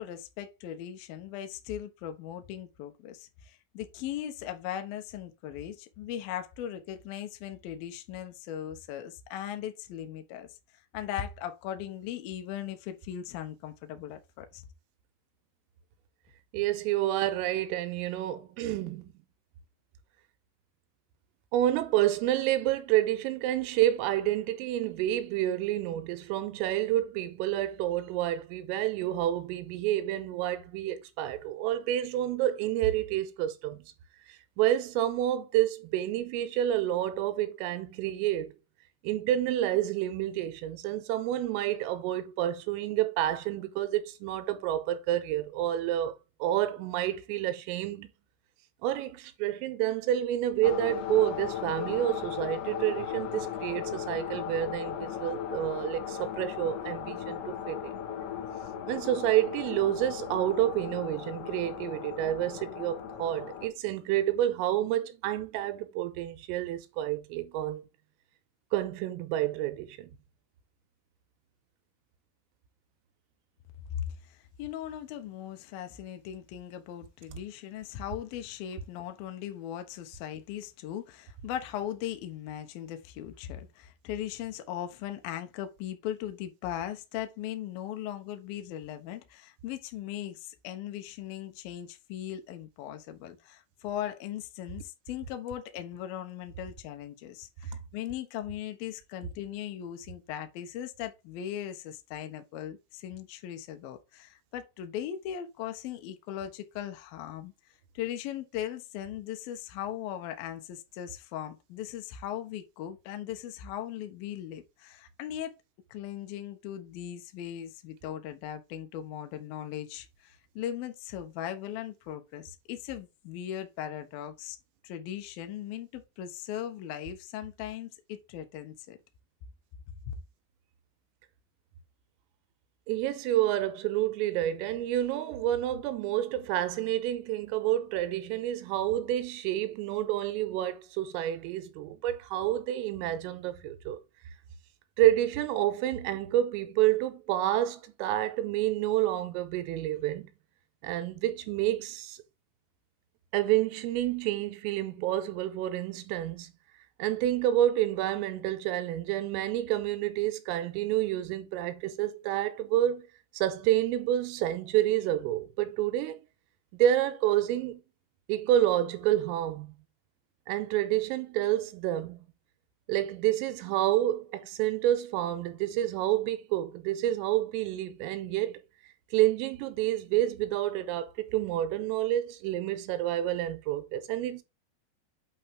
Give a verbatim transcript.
respect tradition while still promoting progress. The key is awareness and courage. We have to recognize when traditional serves us and its limit us and act accordingly even if it feels uncomfortable at first. Yes, you are right, and you know. On a personal level, tradition can shape identity in way barely noticed. From childhood, people are taught what we value, how we behave, and what we aspire to, all based on the inherited customs. While some of this beneficial, a lot of it can create internalized limitations, and someone might avoid pursuing a passion because it's not a proper career, or uh, or might feel ashamed or expressing themselves in a way that go against family or society tradition. This creates a cycle where the individual uh, like suppress your ambition to fit in, and society loses out of innovation, creativity, diversity of thought. It's incredible how much untapped potential is quietly con- confirmed by tradition. You know, one of the most fascinating thing about tradition is how they shape not only what societies do, but how they imagine the future. Traditions often anchor people to the past that may no longer be relevant, which makes envisioning change feel impossible. For instance, think about environmental challenges. Many communities continue using practices that were sustainable centuries ago, but today they are causing ecological harm. Tradition tells them this is how our ancestors farmed, this is how we cooked, and this is how li- we live. And yet, clinging to these ways without adapting to modern knowledge limits survival and progress. It's a weird paradox. Tradition meant to preserve life, sometimes it threatens it. Yes, you are absolutely right. And you know, one of the most fascinating thing about tradition is how they shape not only what societies do, but how they imagine the future. Tradition often anchor people to past that may no longer be relevant, and which makes eventually change feel impossible. For instance, and think about environmental challenge, and many communities continue using practices that were sustainable centuries ago, but today they are causing ecological harm, and tradition tells them like this is how accenters farmed, this is how we cook, this is how we live, and yet clinging to these ways without adapting to modern knowledge limits survival and progress. And it's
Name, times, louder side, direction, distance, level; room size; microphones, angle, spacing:
voice 1, 0.0-10.6 10.9-14.6 73.9-107.5 107.9-115.6 115.9-124.6 124.8-129.0 130.1-130.2, left 11 dB, 85° left, 2.1 m, -38 dB
voice 2, 16.5-19.1 21.5-33.8 34.3-38.5 39.0-46.2 46.4-48.1 48.8-57.9 58.9-67.8 68.7-70.1 132.9-144.0 145.0-150.3 150.8-152.2 153.3-156.5 157.0-163.1 163.3-166.2 166.7-167.8 168.3-169.8 170.5-172.3 172.9-178.6 179.1-184.4, right 13 dB, 90° right, 3.4 m, -29 dB
sound 1, 50.6-63.7, left 9 dB, 65° left, 3.0 m, -37 dB
8.5 x 4.3 x 3.6 m
omnidirectional pair, 6.0 m